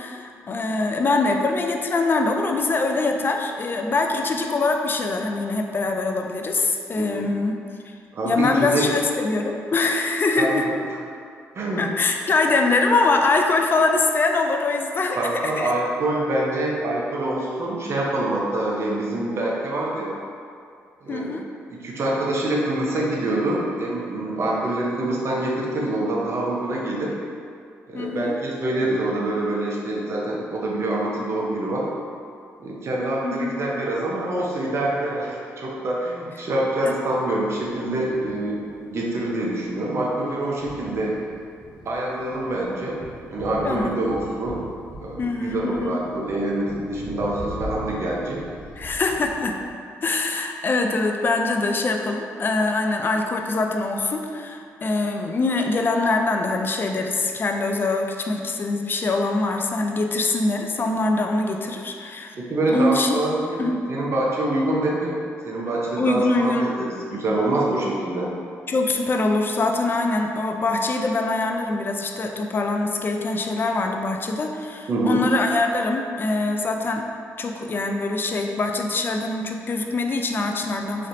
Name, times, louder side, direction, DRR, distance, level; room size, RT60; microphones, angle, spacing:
voice 1, 0.0-7.6 8.2-10.7 11.8-15.7 21.1-21.4 27.9-28.4 33.2-33.6 43.6-44.0 45.2-46.0 48.8-49.6 50.0-62.3 62.7-63.1 63.6-63.8 66.0-66.7 68.7-77.0 77.4-81.1, left 3 dB, 40° left, 3 dB, 0.3 m, -23 dB
voice 2, 7.0-7.3 8.1-8.9 10.4-10.7 11.5-11.9 15.1-20.2 21.0-21.3 21.7-27.1 27.9-31.9 32.6-38.6 38.9-41.2 41.9-43.0 43.3-44.6 45.0-48.4 62.3-65.1 65.4-68.3 74.9-75.2, right 1 dB, 50° right, -3 dB, 0.7 m, -25 dB
Thunder, 37.1-49.7, equal, 15° right, 1.0 m, -41 dB
3.2 x 2.7 x 2.5 m, 2.3 s
supercardioid pair, 60°, 6 cm